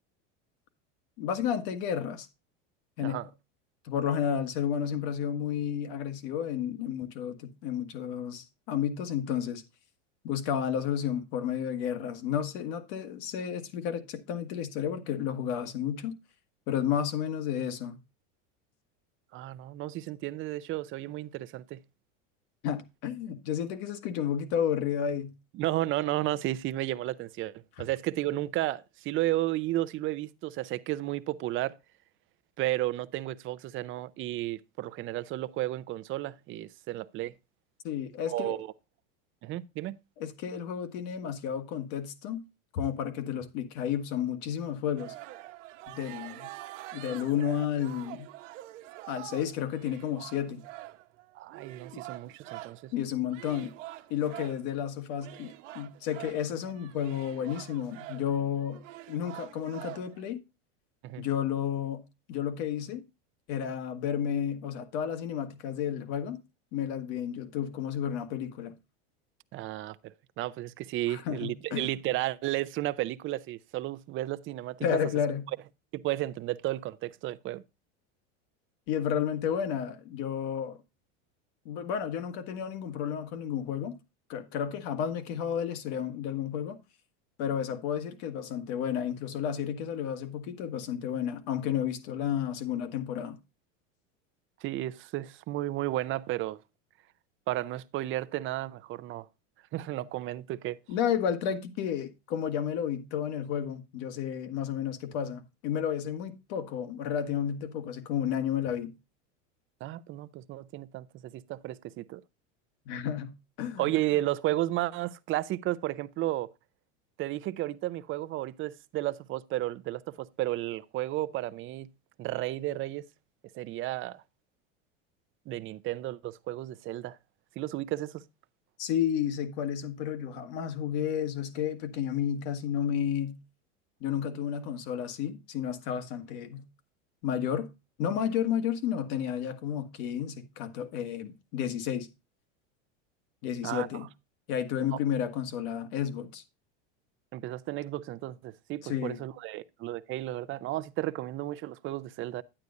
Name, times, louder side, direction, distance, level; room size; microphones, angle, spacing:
voice 1, 1.2-2.3 3.0-3.2 3.8-9.6 10.2-16.2 16.7-18.0 22.6-25.3 37.8-38.6 40.2-42.5 42.7-45.1 45.9-46.5 46.9-48.3 49.1-50.6 51.9-52.0 52.9-53.8 54.1-58.8 59.1-60.4 61.2-62.0 62.3-63.0 63.5-66.4 66.7-68.8 71.1-71.9 74.8-75.5 78.9-80.8 81.7-84.0 84.3-86.8 87.4-93.4 100.9-108.9 112.9-113.9 128.8-133.4 134.0-136.6 137.2-137.7 138.0-142.1 143.4-144.1 144.5-146.4 148.8-149.2, left 9 dB, 60° left, 1.7 m, -32 dB
voice 2, 19.3-21.8 25.5-31.8 32.6-37.3 38.2-38.7 39.4-40.0 51.4-52.8 61.0-61.2 69.5-74.8 75.9-77.6 94.6-96.6 97.5-99.3 99.7-100.8 109.8-112.2 113.8-116.5 117.2-121.9 122.2-123.0 123.5-124.2 125.5-127.2 127.6-128.2 143.6-143.9 144.9-145.0 147.3-152.4, right 15 dB, 35° right, 0.6 m, -33 dB
sound 1, 45.0-52.9 53.3-54.7 55.2-60.2, right 16 dB, 75° right, 1.0 m, -46 dB
9.8 x 9.3 x 2.6 m
supercardioid pair, 125°, 37 cm